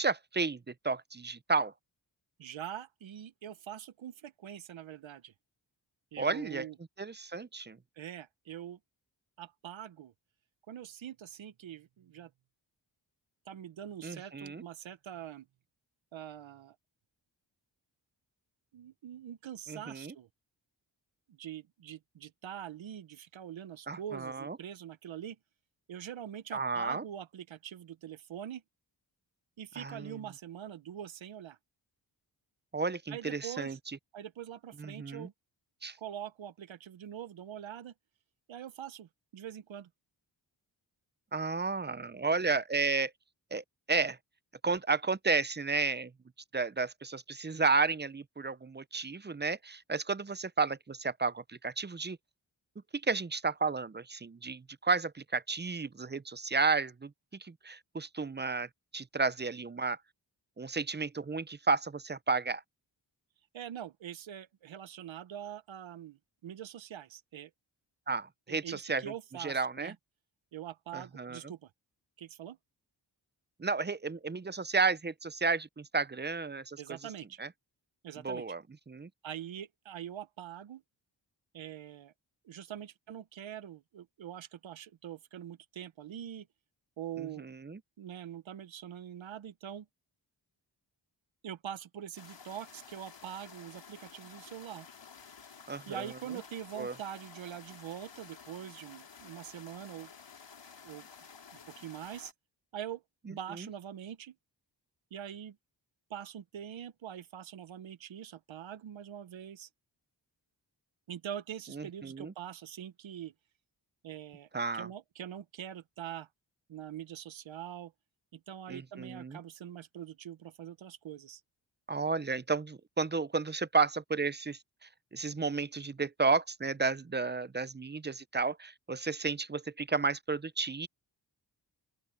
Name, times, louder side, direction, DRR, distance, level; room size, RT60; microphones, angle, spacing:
voice 1, 0.0-1.7 6.2-6.7 7.0-7.8 14.0-14.6 19.7-20.1 23.9-24.6 26.5-27.0 29.8-30.2 32.7-33.8 34.8-35.3 35.8-36.0 41.3-43.1 43.5-44.2 44.6-46.1 46.5-52.2 53.0-57.1 57.4-60.0 60.6-62.6 68.1-69.0 69.4-69.9 70.9-71.5 73.6-77.0 77.4-77.5 78.2-79.1 87.2-87.8 95.7-96.1 96.8-96.9 103.3-103.7 111.7-112.3 114.5-114.9 118.7-119.4 121.9-130.9, right 4 dB, 25° right, 0.6 m, -32 dB
voice 2, 2.4-5.3 6.1-6.8 8.0-8.8 9.4-10.1 10.7-12.3 13.5-15.5 16.1-16.7 18.7-20.3 21.3-25.4 25.9-28.6 29.6-31.6 33.1-33.8 34.1-35.3 36.0-37.9 38.5-39.9 63.5-67.5 68.5-69.9 70.5-71.7 72.2-72.6 76.8-77.4 78.0-78.5 79.2-80.8 81.5-82.1 82.4-86.5 87.0-87.5 88.0-89.9 91.4-94.9 95.9-100.1 100.8-101.1 101.8-102.3 102.7-104.3 105.1-105.6 106.1-109.7 111.1-113.3 114.0-114.5 114.7-116.3 116.7-117.9 118.3-121.4, right 10 dB, 85° right, 1.0 m, -44 dB
Creek in Krka National Park Croatia (Close recording), 92.2-102.3, left 6 dB, 70° left, 4.8 m, -52 dB
open air
cardioid pair, 60°, 45 cm